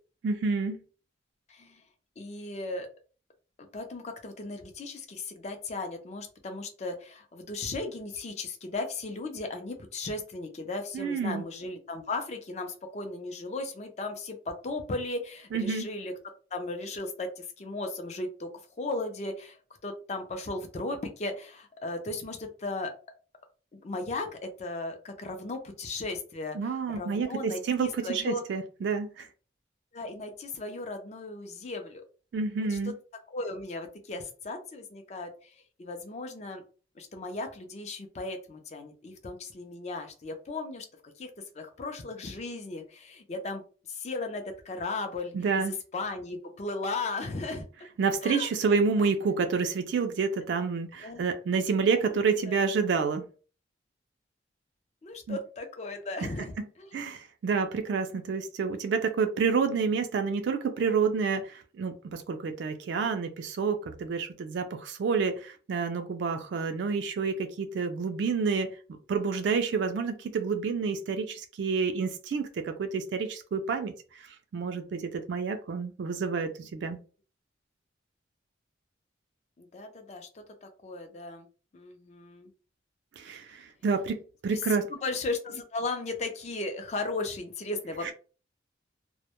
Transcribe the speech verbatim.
Мгм. И поэтому как-то вот энергетически всегда тянет. Может, потому что в душе генетически, да, все люди, они путешественники, да, все, не знаю, М. мы жили там в Африке, нам спокойно не жилось, мы там все потопали, Мгм. решили, кто-то там решил стать эскимосом, жить только в холоде, кто-то там пошел в тропики. Э, то есть, может, это маяк- это как равно путешествие, А, маяк- равно это найти символ свое путешествия, да. да, и найти свою родную землю. Вот Мгм. что-то такое у меня, вот такие ассоциации возникают. И, возможно, что маяк людей еще и поэтому тянет, и в том числе меня, что я помню, что в каких-то своих прошлых жизнях я там села на этот корабль из Да. Испании, поплыла. Навстречу своему маяку, который светил где-то там, Да. э, на земле, которая тебя Да. ожидала. Ну, М. что-то такое, да. Да, прекрасно. То есть у тебя такое природное место, оно не только природное, ну, поскольку это океан и песок, как ты говоришь, вот этот запах соли, э, на губах, э, но еще и какие-то глубинные, пробуждающие, возможно, какие-то глубинные исторические инстинкты, какую-то историческую память. Может быть, этот маяк, он вызывает у тебя. Да-да-да, что-то такое, да. Мгм. Да, пре прекрасно. Спасибо большое, что задала мне такие хорошие, интересные воп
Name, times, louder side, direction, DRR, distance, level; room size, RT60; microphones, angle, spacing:
voice 1, 0.2-0.8 10.9-11.4 15.5-15.9 26.6-29.3 32.3-32.9 45.3-45.7 48.0-53.2 55.3-55.4 56.9-74.3 74.5-77.0 83.2-84.2 84.4-84.9 88.0-88.1, right 5 dB, 70° right, 6 dB, 0.3 m, -29 dB
voice 2, 1.5-1.8 2.2-2.9 3.6-16.1 16.5-18.5 18.8-22.9 23.7-28.4 29.9-32.0 32.6-32.9 33.3-36.6 37.0-40.9 41.2-41.3 41.5-45.3 45.7-47.7 48.2-48.5 51.0-51.3 52.0-52.1 52.4-52.7 55.0-56.9 79.6-81.5 81.7-82.5 84.5-88.1, left 2 dB, 35° left, 6 dB, 0.4 m, -36 dB
2.1 x 2.0 x 2.8 m, 0.37 s
head